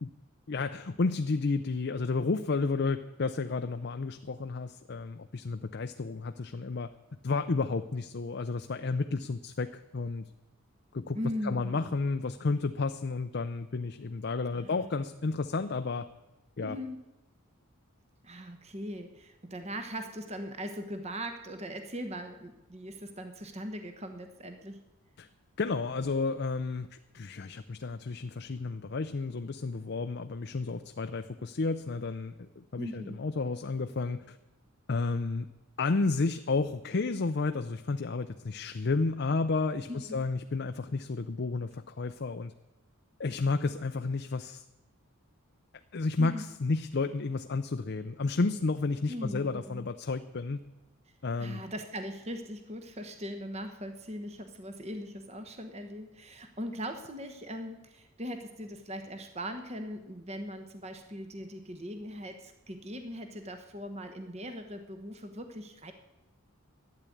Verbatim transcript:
Ja, und die die die also, der Beruf, weil du weil du das ja grade noch mal angesprochen hast, ähm, ob ich so 'ne Begeisterung hatte schon immer, war überhaupt nicht so. Also, das war eher Mittel zum Zweck und geguckt, was kann man Mhm. machen, was könnte passen und dann bin ich eben da gelandet. War auch ganz interessant, aber ja. Mhm. Ah, okay. Und danach hast du's dann also gewagt oder erzähl mal, wie ist es dann zustande gekommen letztendlich? Genau, also, ähm, ja, ich habe mich da natürlich in verschiedenen Bereichen so 'n bisschen beworben, aber mich schon so auf zwei, drei fokussiert, ne? Dann, äh, habe ich halt im Mhm. Autohaus angefangen. Ähm, an sich auch okay so weit. Also, ich fand die Arbeit jetzt nicht schlimm, aber ich muss Mhm. sagen, ich bin einfach nicht so der geborene Verkäufer und ich mag es einfach nicht, was also, ich Mhm. mag's nicht, Leuten irgendwas anzudrehen. Am schlimmsten noch, wenn ich nicht mal selber davon Mhm. überzeugt bin. Ähm Ah, das kann ich richtig gut verstehen und nachvollziehen. Ich habe so was Ähnliches auch schon erlebt. Und glaubst du nicht, ähm, du hättest dir das vielleicht ersparen können, wenn man zum Beispiel dir die Gelegenheit gegeben hätte, davor mal in mehrere Berufe wirklich rei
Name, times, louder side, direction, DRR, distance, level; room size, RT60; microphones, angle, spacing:
voice 1, 0.5-6.9 7.2-10.2 10.9-11.2 11.4-16.1 16.6-16.8 25.2-25.3 25.6-34.4 34.9-35.5 35.8-42.5 43.2-44.6 45.9-50.6 51.2-51.6, left 3 dB, 50° left, 7 dB, 0.5 m, -31 dB
voice 2, 11.1-12.0 14.5-15.0 16.6-17.0 18.2-24.8 32.8-33.2 39.9-40.2 46.2-46.5 49.1-49.8 51.4-65.9, equal, 30° right, 7 dB, 1.1 m, -40 dB
12.0 x 9.6 x 8.6 m, 1.0 s
head